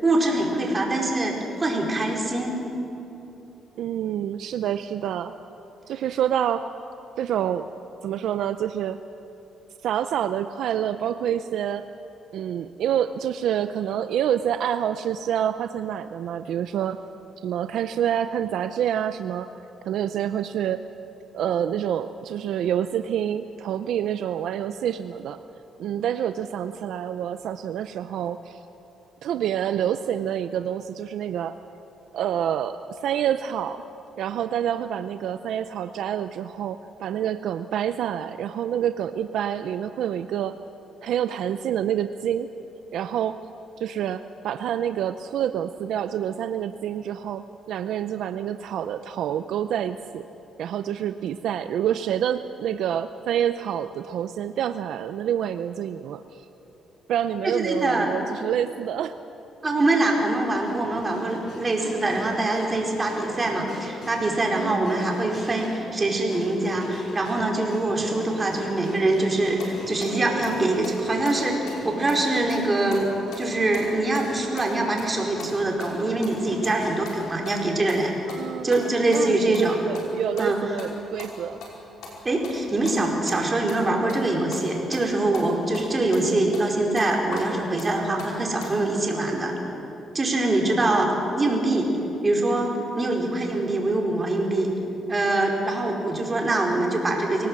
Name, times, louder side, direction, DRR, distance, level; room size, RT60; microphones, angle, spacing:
voice 1, 0.0-2.6 57.4-58.1 59.6-73.1 73.4-78.1 78.6-79.8 80.4-80.6 82.2-89.5 90.1-91.9 92.2-94.7 95.1-97.5, right 2 dB, 25° right, 0 dB, 4.7 m, -24 dB
voice 2, 3.8-5.3 5.9-6.7 7.2-7.7 8.0-9.0 9.8-11.8 12.3-17.0 17.4-19.5 19.8-20.8 21.3-25.4 25.8-28.6 29.2-31.5 32.1-33.8 34.2-40.6 41.0-42.5 42.9-43.4 43.8-50.3 50.6-56.4 57.1-59.2 64.6-64.8 78.3-78.9 79.1-81.6 90.4-90.6, right 9 dB, 75° right, 10 dB, 0.6 m, -27 dB
sound 1, 60.6-77.3, left 1 dB, 60° left, 6.4 m, -43 dB
sound 2, 69.6-88.9, left 2 dB, 80° left, 5.1 m, -42 dB
24.0 x 18.0 x 7.6 m, 3.0 s
cardioid pair, 90°, 0 cm